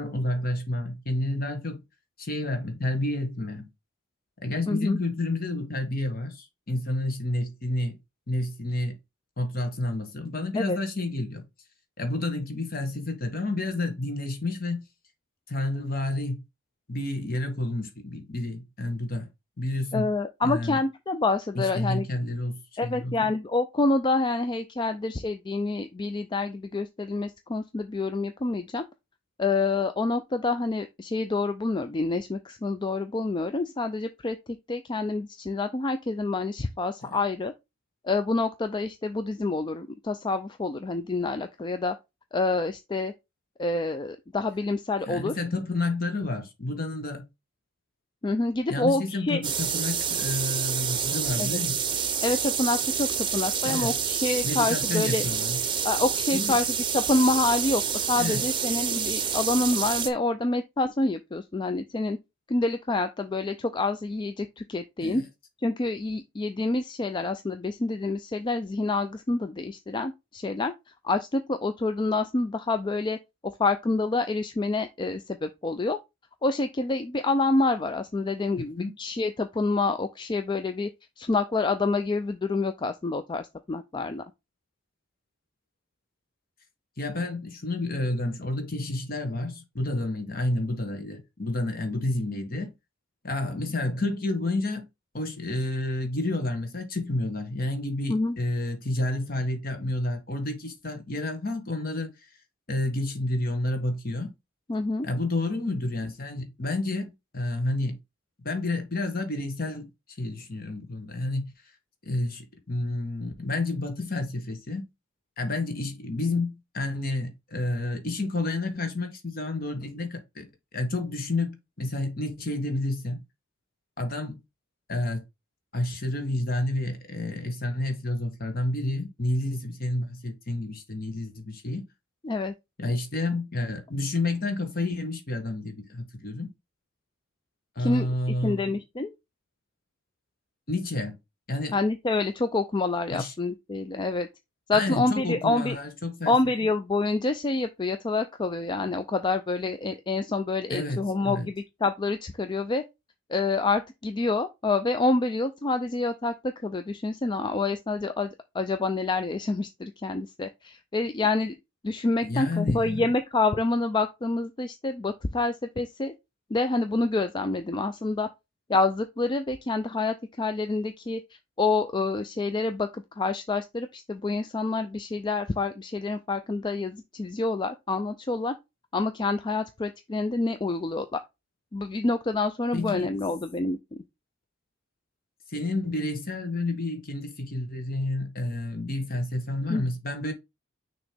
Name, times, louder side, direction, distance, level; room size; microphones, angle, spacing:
voice 1, 0.0-1.8 2.2-3.7 4.4-8.0 8.3-9.0 9.4-11.5 12.0-14.9 15.5-16.4 16.9-19.3 19.6-20.1 20.4-20.8 21.5-23.1 45.1-47.3 48.7-51.8 53.6-53.9 54.4-55.6 56.3-56.6 58.2-58.4 65.0-65.2 78.6-78.9 87.0-92.7 93.2-94.9 95.1-102.1 102.7-104.3 105.0-108.0 108.4-109.9 110.2-111.5 112.0-114.8 115.4-120.5 120.7-123.2 124.0-124.4 124.9-125.2 125.7-131.8 132.8-136.5 137.7-138.8 140.7-141.2 141.5-141.7 143.1-143.3 144.7-146.3 150.7-151.5 162.2-163.0 182.7-183.1 185.5-190.3, left 2 dB, 45° left, 1.5 m, -30 dB
voice 2, 4.7-5.0 10.5-10.8 19.9-22.1 22.8-28.8 29.4-34.4 34.7-37.5 38.0-42.0 42.3-43.1 43.6-45.4 48.2-49.4 51.3-51.6 52.2-55.2 55.8-62.2 62.5-65.2 65.6-70.7 71.0-73.2 73.4-76.0 76.4-80.9 81.2-84.2 98.1-98.4 104.7-105.1 132.2-132.5 137.8-138.1 138.4-139.1 141.7-144.3 144.7-145.8 146.3-152.8 153.3-161.5 161.8-166.1 166.5-168.3 168.7-171.2 171.6-178.6 178.9-181.2 181.7-184.0 189.7-189.8, left 3 dB, 25° left, 0.4 m, -27 dB
sound 1, 49.4-60.1, right 7 dB, 25° right, 0.8 m, -28 dB
6.3 x 3.0 x 5.1 m
head